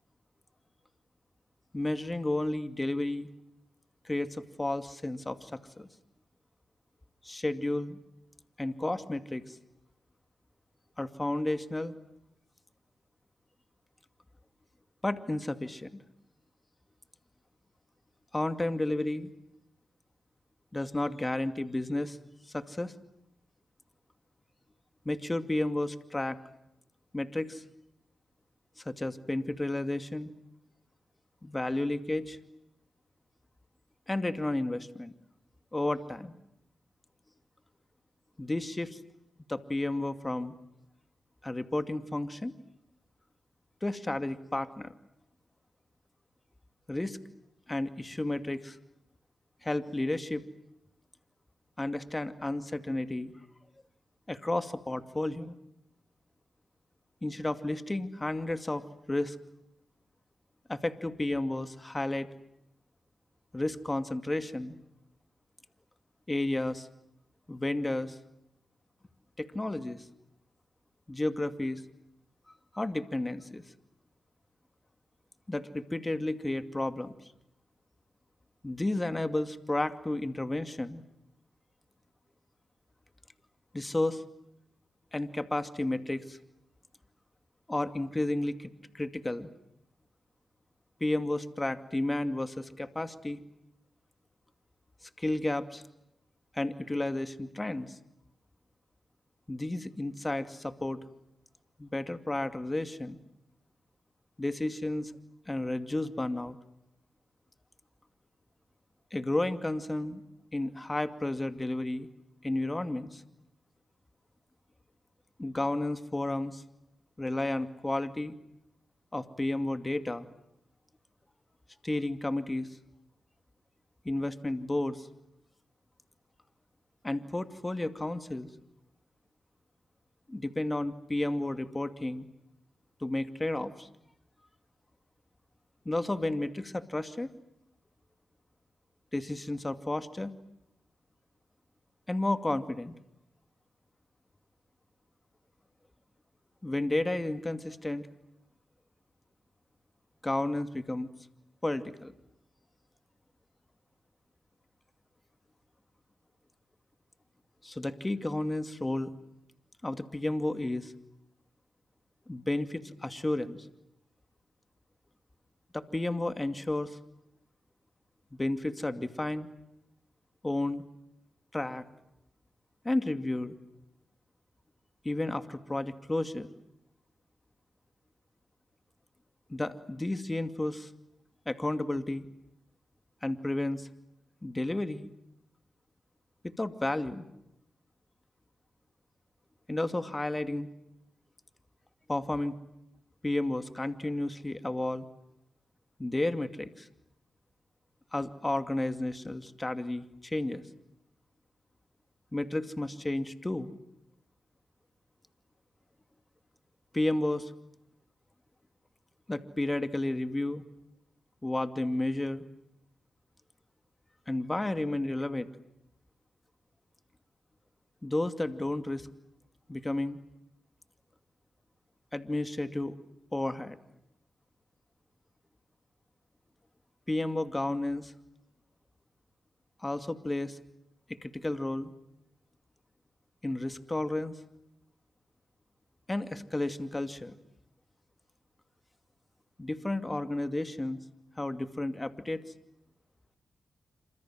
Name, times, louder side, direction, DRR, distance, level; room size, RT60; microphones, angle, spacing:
voice 1, 1.7-3.3 4.0-5.9 7.2-8.0 8.6-9.6 11.0-11.9 15.0-16.0 18.3-19.3 20.7-22.2 22.5-22.9 25.0-26.4 27.1-27.6 28.8-30.3 31.4-32.4 34.1-35.1 35.7-36.4 38.4-39.0 39.5-40.5 41.4-42.5 43.8-44.9 46.9-47.2 47.7-48.8 49.6-50.5 51.8-53.3 54.3-55.6 57.2-59.4 60.7-62.3 63.5-64.8 66.3-66.9 67.5-68.2 69.4-70.1 71.1-71.8 72.7-73.6 75.5-77.2 78.6-81.0 83.7-84.2 85.1-86.4 87.7-89.5 91.0-93.4 95.2-95.8 96.5-98.0 99.5-101.0 101.8-103.2 104.4-105.2 105.5-106.6 109.1-110.2 110.5-112.1 112.4-113.2 115.4-116.6 117.2-118.3 119.1-120.3 121.8-122.8 124.0-125.1 127.0-128.5 130.3-132.3 133.0-133.9 135.9-137.3 139.1-140.3 142.1-142.9 146.6-148.1 150.2-151.1 151.6-152.1 157.6-159.1 159.8-160.9 162.3-163.6 165.7-167.0 168.4-169.5 170.4-170.8 171.5-171.8 172.8-173.6 175.0-176.5 179.5-180.9 181.5-182.2 183.2-183.9 184.4-185.1 186.4-187.2 189.7-190.7 192.1-192.5 193.2-195.1 196.0-196.9 198.1-200.6 202.3-203.8 206.9-207.5 209.3-210.6 211.4-212.4 214.3-215.5 218.0-219.1 219.7-220.2 222.1-222.9 223.3-223.8 227.1-228.1 229.8-230.6 231.1-231.9 233.4-234.4 236.1-237.3 239.6-241.0 241.4-242.5, left 2 dB, 25° left, 10 dB, 2.4 m, -32 dB
27.5 x 26.5 x 7.6 m, 0.80 s
supercardioid pair, 40°, 0 cm